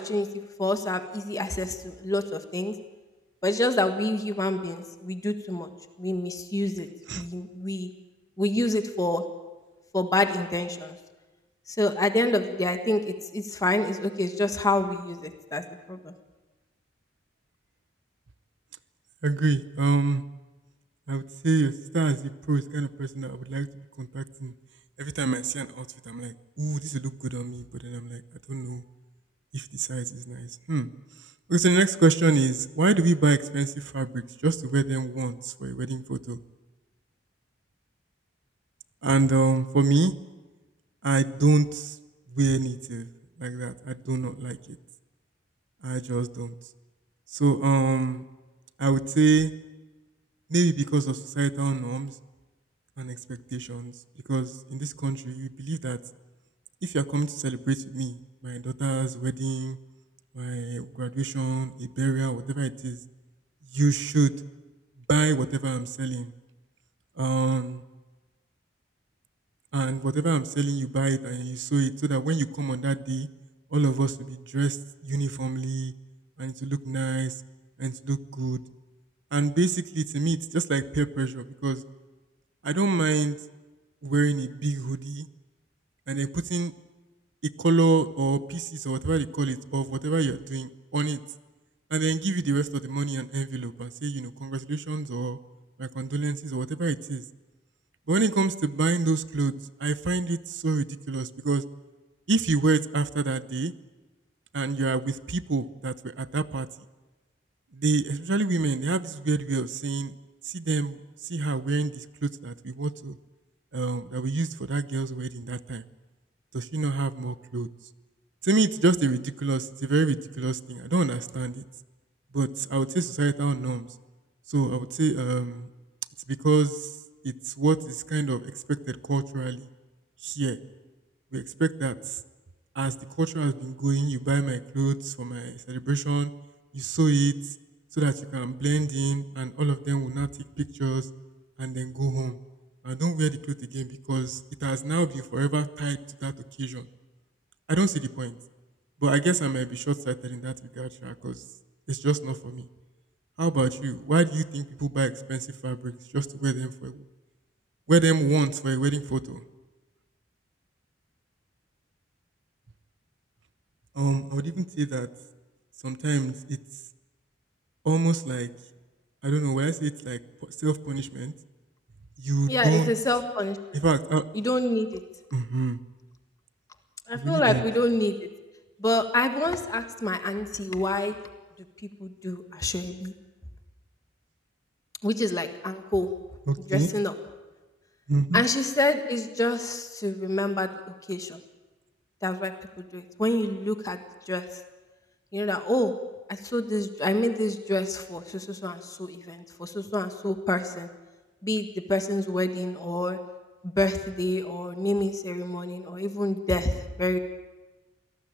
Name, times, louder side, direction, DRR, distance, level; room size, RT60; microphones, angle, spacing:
voice 1, 0.0-2.7 3.4-5.7 6.0-6.9 7.1-7.9 8.4-9.2 9.9-11.0 11.7-16.1 172.5-173.6 174.3-175.0 177.1-178.2 178.8-181.2 182.0-183.1 185.0-186.1 186.7-187.1 188.3-190.7 191.1-191.4 192.2-194.0 194.3-194.4 195.3-195.9 196.3-200.9 201.4-203.2 203.6-207.2, left 1 dB, 20° left, 8 dB, 1.6 m, -27 dB
voice 2, 19.2-20.2 21.1-23.7 24.0-24.5 25.0-28.2 28.5-28.8 29.5-30.9 31.5-36.4 39.0-40.1 41.0-42.0 42.3-43.1 43.4-44.8 45.8-46.5 47.3-48.2 48.8-49.5 50.5-52.1 53.0-53.9 54.3-56.0 56.8-59.8 60.3-63.0 63.7-64.4 65.1-66.3 67.2-67.8 69.7-73.3 73.7-74.8 75.0-75.9 76.4-77.3 77.8-78.6 79.3-81.8 82.6-83.4 84.0-85.3 86.1-86.7 87.4-91.2 91.9-95.4 95.8-97.2 98.1-101.6 102.3-103.7 104.5-106.7 107.7-110.1 110.4-113.2 113.7-115.9 116.5-117.7 118.4-121.6 122.3-123.9 124.5-125.7 126.3-126.9 127.2-129.7 130.2-130.6 131.3-132.2 132.8-136.3 136.7-137.4 138.0-140.3 140.6-141.1 141.6-142.4 142.8-146.9 147.7-148.4 149.0-151.4 151.9-152.7 153.4-157.0 157.9-159.4 163.9-165.1 165.8-166.6 167.8-168.5 169.2-171.3 172.2-172.9 173.7-174.2 175.3-175.8 177.1-177.7 186.5-186.9 188.1-188.4, right 3 dB, 85° right, 15 dB, 0.8 m, -26 dB
27.0 x 18.0 x 8.8 m, 1.2 s
head